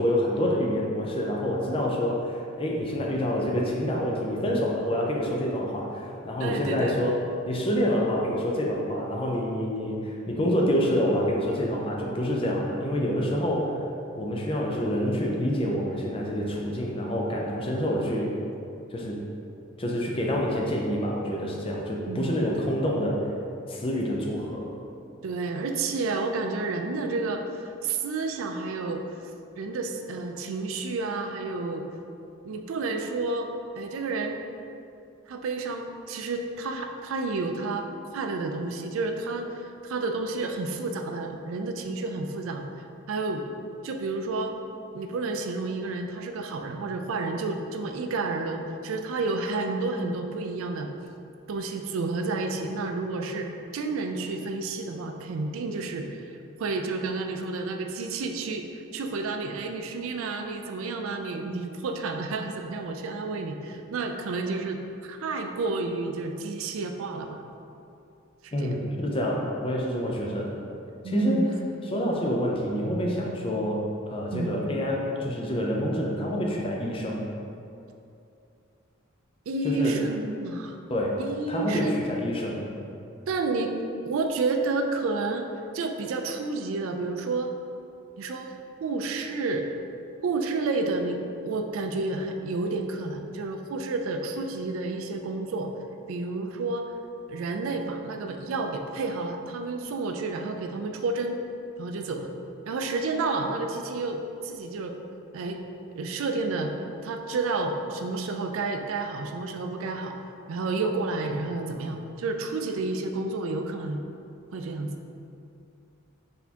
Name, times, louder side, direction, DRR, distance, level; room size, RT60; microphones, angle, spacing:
voice 1, 0.0-7.1 7.5-13.8 14.1-18.3 18.9-19.2 19.8-23.2 23.7-24.7 68.5-70.6 71.0-71.5 71.9-77.2 79.6-80.0 80.9-82.7, equal, 25° left, -2 dB, 0.4 m, -27 dB
voice 2, 6.4-6.9 22.1-22.3 25.2-29.0 29.6-31.9 32.4-33.5 33.8-34.4 35.3-37.9 38.1-42.6 43.1-43.5 43.8-44.6 44.9-50.9 51.5-56.2 56.6-67.4 68.4-68.7 71.0-71.4 74.3-74.6 79.5-80.8 81.2-82.1 83.3-83.7 84.0-85.5 85.7-87.5 88.2-88.5 88.8-89.7 90.2-91.2 91.4-95.7 96.1-96.9 97.3-101.4 101.8-102.3 102.7-104.9 105.3-105.6 105.9-106.7 107.0-110.2 110.5-114.0 114.5-114.9, right 3 dB, 75° right, 5 dB, 0.3 m, -30 dB
4.1 x 3.5 x 2.8 m, 2.6 s
head